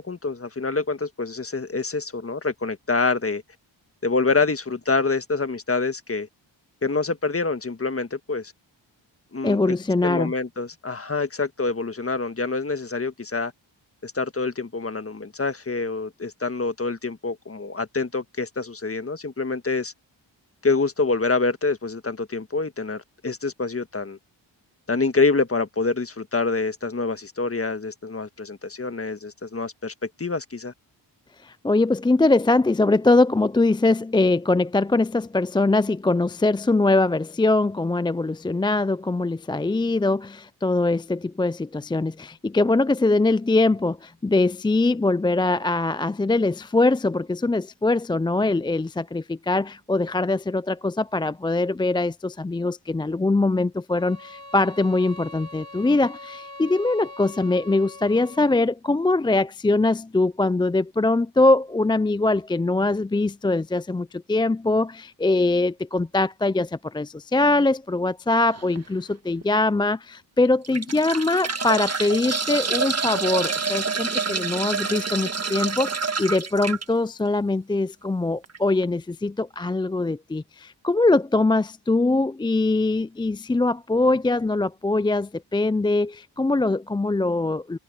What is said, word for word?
juntos. A final de cuentas, pues, es es es eso, ¿no? Reconectar, de de volver a disfrutar de estas amistades que que no se perdieron, simplemente, pues, mm, existen Evolucionaron. momentos ajá, exacto, evolucionaron. Ya no es necesario, quizá, estar todo el tiempo mandando un mensaje, o estando todo el tiempo como atento qué está sucediendo. Simplemente es, qué gusto volver a verte después de tanto tiempo, y tener este espacio tan tan increíble para poder disfrutar de estas nuevas historias, de estas nuevas presentaciones, de estas nuevas perspectivas, quizá. Oye, pues, qué interesante, y sobre todo, como tú dices, eh, conectar con estas personas y conocer su nueva versión, cómo han evolucionado, cómo les ha ido, todo este tipo de situaciones. Y qué bueno que se den el tiempo de sí volver a a hacer el esfuerzo, porque es un esfuerzo, ¿no? El el sacrificar o dejar de hacer otra cosa para poder ver a estos amigos que en algún momento fueron parte muy importante de tu vida. Y dime una cosa, me me gustaría saber, ¿cómo reaccionas tú cuando de pronto un amigo al que no has visto desde hace mucho tiempo, eh, te contacta, ya sea por redes sociales, por WhatsApp o incluso te llama, pero te llama para pedirte un favor? O sea, es gente que no has visto mucho tiempo y de pronto solamente es como: "Oye, necesito algo de ti". ¿Cómo lo tomas tú? Y y, ¿si lo apoyas, no lo apoyas, depende? ¿Cómo lo cómo lo lo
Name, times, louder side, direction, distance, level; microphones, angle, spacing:
voice 1, 0.0-3.4 4.0-6.3 6.8-8.5 9.3-9.7 10.0-13.5 14.0-19.9 20.6-24.2 24.9-30.7, left 3 dB, 30° left, 1.6 m, -26 dB
voice 2, 9.4-10.3 31.4-87.8, left 2 dB, 10° left, 0.4 m, -22 dB
sound 1, 53.9-58.7, left 1 dB, 50° left, 2.9 m, -42 dB
sound 2, 68.5-68.8 69.4-69.5 70.4-76.8 78.4-78.6 78.8-78.9, right 4 dB, 35° right, 1.5 m, -27 dB
cardioid pair, 55°, 46 cm